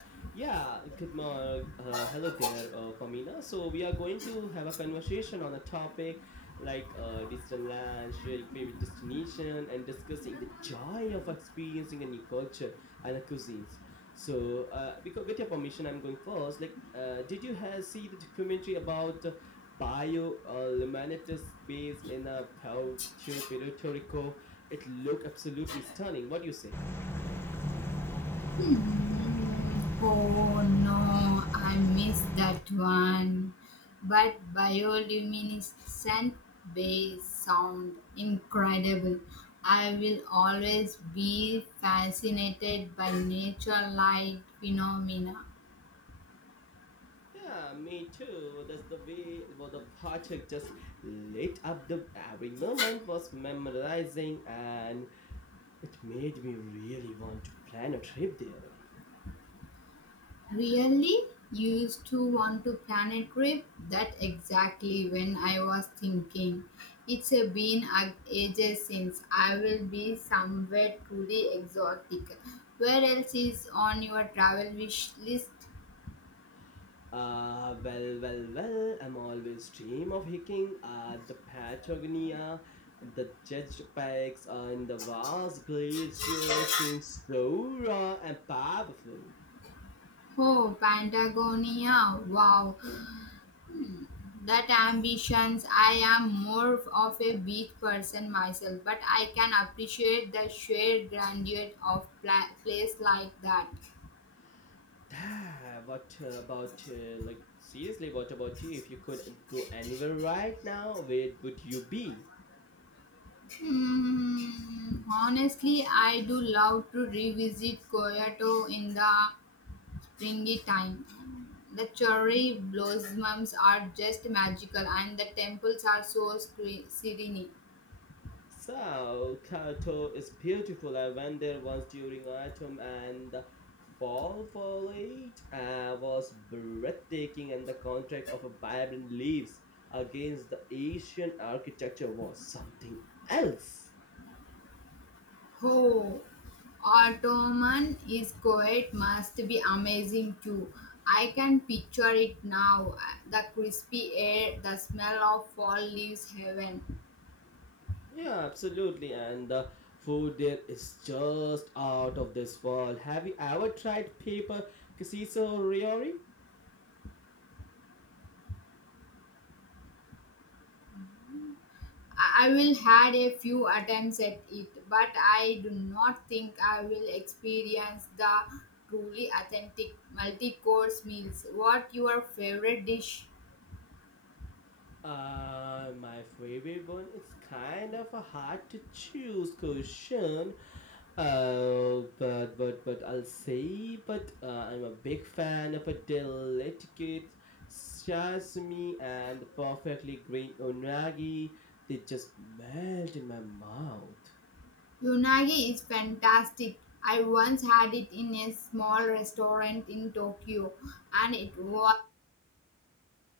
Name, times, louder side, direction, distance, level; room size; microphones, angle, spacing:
voice 1, 0.3-13.7 14.2-26.8 47.3-55.3 56.0-57.4 57.7-58.7 77.1-89.3 105.1-112.2 128.7-133.4 134.0-139.6 139.9-143.0 143.3-143.8 158.1-166.2 185.0-204.1, left 2 dB, 40° left, 1.3 m, -37 dB
voice 2, 1.6-2.7 4.2-4.3 8.2-9.2 10.3-10.7 11.3-11.4 22.0-22.1 23.0-23.5 25.7-25.8 28.6-33.5 34.0-35.6 36.0-36.3 36.6-37.2 37.5-39.2 39.6-45.4 50.6-50.7 52.8-52.9 60.5-61.2 61.5-66.6 67.1-72.0 72.8-75.4 85.0-85.1 85.9-87.0 90.4-93.3 93.7-94.0 94.4-103.7 109.6-109.7 113.6-119.3 120.2-127.4 145.6-146.2 146.8-150.7 151.1-156.8 171.0-171.5 172.2-178.4 178.9-179.9 180.1-183.2 205.0-206.7 207.0-211.9, left 3 dB, 65° left, 1.6 m, -29 dB
sound 1, 26.7-32.6, equal, 10° left, 1.1 m, -35 dB
12.0 x 5.8 x 3.8 m
head